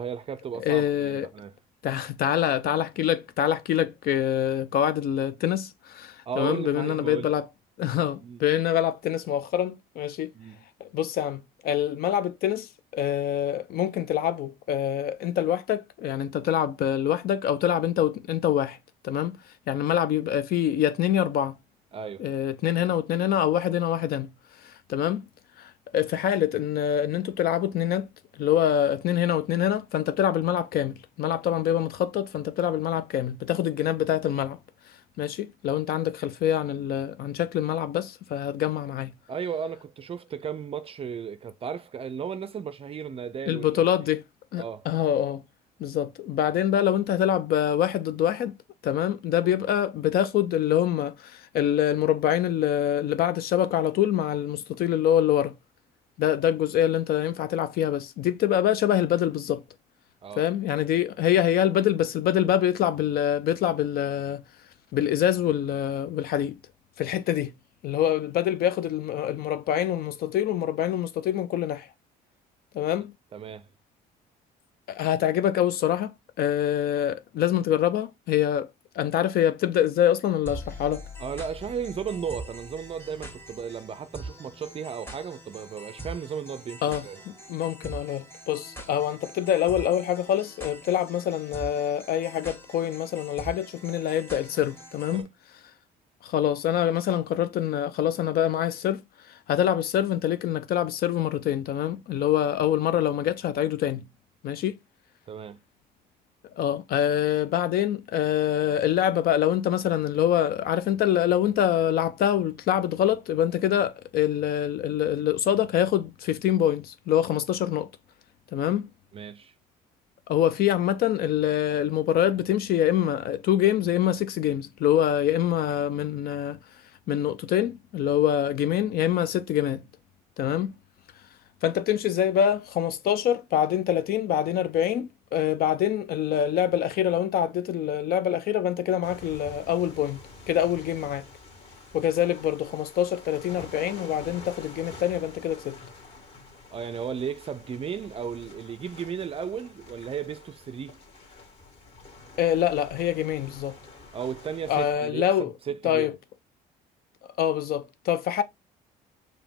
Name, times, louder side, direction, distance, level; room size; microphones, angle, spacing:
voice 1, 0.0-1.5 6.3-7.3 8.2-8.4 10.3-10.6 21.9-22.3 39.3-43.8 44.6-44.9 60.2-60.4 73.3-73.7 81.2-87.2 95.1-95.3 105.3-105.6 119.1-119.5 146.7-151.0 154.1-156.2, right 7 dB, 35° right, 0.4 m, -35 dB
voice 2, 0.6-1.3 1.8-7.4 7.8-10.3 10.8-18.8 19.0-19.4 19.7-21.5 22.2-24.3 24.6-25.2 25.6-28.1 28.4-34.6 35.2-39.1 43.5-44.2 44.5-45.4 45.8-48.5 48.8-55.5 56.2-59.6 60.4-64.4 64.9-66.5 67.0-67.5 67.8-71.9 72.7-73.1 74.9-76.1 76.4-78.7 79.0-81.0 86.8-95.3 96.2-99.0 99.3-104.0 104.4-104.7 106.6-117.9 118.5-118.9 120.3-126.6 127.1-129.8 130.4-130.7 131.6-140.2 140.5-141.2 141.9-145.8 152.4-153.8 154.7-155.5 155.8-156.1 157.4-158.4, left 11 dB, 65° left, 0.5 m, -25 dB
sound 1, 80.5-95.2, right 1 dB, 15° left, 1.8 m, -43 dB
sound 2, 139.0-154.9, left 3 dB, 35° left, 2.1 m, -48 dB
4.9 x 3.0 x 3.5 m
cardioid pair, 110°, 17 cm